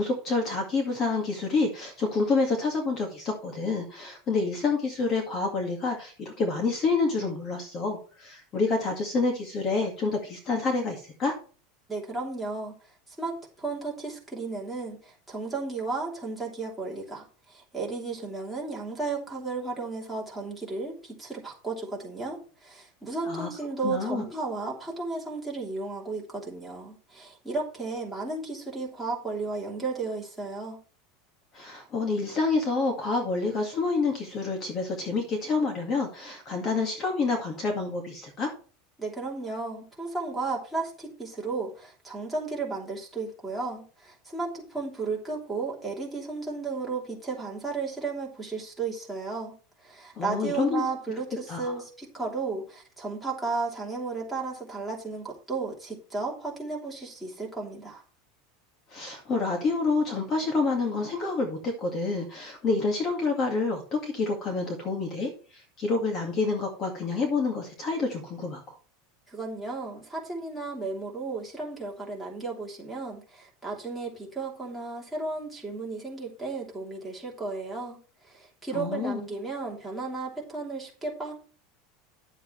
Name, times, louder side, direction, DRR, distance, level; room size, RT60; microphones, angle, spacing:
voice 1, 0.0-11.3 23.3-23.5 23.8-24.3 31.5-38.5 50.2-50.8 51.5-51.7 58.9-68.8 78.7-79.2, left 3 dB, 25° left, 2 dB, 2.0 m, -28 dB
voice 2, 11.9-12.7 13.1-30.8 39.0-49.5 49.8-58.0 69.3-78.0 78.2-81.4, right 3 dB, 5° right, -4 dB, 3.1 m, -34 dB
11.0 x 7.5 x 3.2 m, 0.37 s
supercardioid pair, 170°, 0 cm